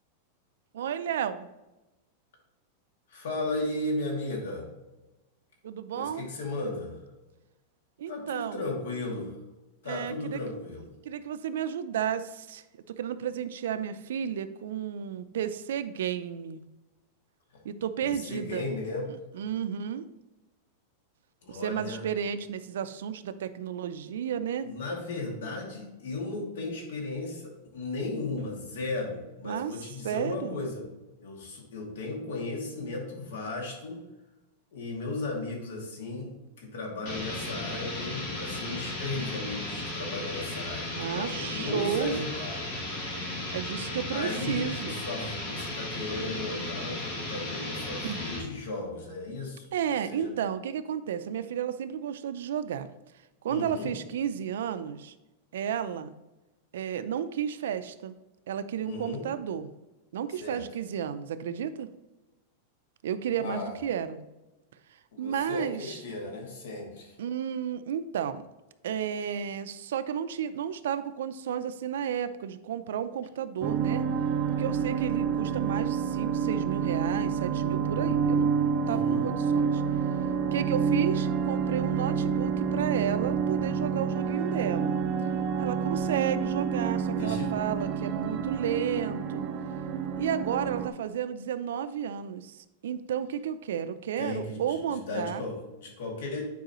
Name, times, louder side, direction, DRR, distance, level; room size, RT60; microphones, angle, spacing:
voice 1, 0.7-1.5 5.6-6.3 8.0-8.6 9.8-10.4 11.0-16.6 17.6-18.7 19.3-20.1 21.5-24.7 29.4-29.7 30.0-30.6 40.9-42.3 43.5-45.0 48.0-48.3 49.7-52.9 53.4-55.1 55.5-56.1 56.7-58.2 58.5-59.7 60.1-61.9 63.0-64.2 64.9-66.0 67.2-68.5 68.8-74.1 74.6-78.5 78.9-79.8 80.5-85.0 85.6-89.5 90.2-95.4, right 8 dB, 80° right, 12 dB, 0.5 m, -32 dB
voice 2, 3.1-4.7 5.9-7.0 8.1-9.3 9.8-10.9 18.0-19.1 21.4-22.0 24.6-30.8 31.2-34.0 34.7-42.6 44.1-49.7 50.1-50.4 53.5-53.9 58.8-59.3 60.4-60.6 63.4-63.7 65.1-67.2 78.9-79.3 87.1-87.5 94.2-96.4, left 2 dB, 80° left, 0 dB, 2.4 m, -35 dB
sound 1, 37.0-48.5, left 1 dB, 40° left, 1.8 m, -35 dB
sound 2, 73.6-90.9, right 6 dB, 25° right, 0.5 m, -28 dB
9.2 x 4.9 x 3.0 m, 1.0 s
supercardioid pair, 170°, 0 cm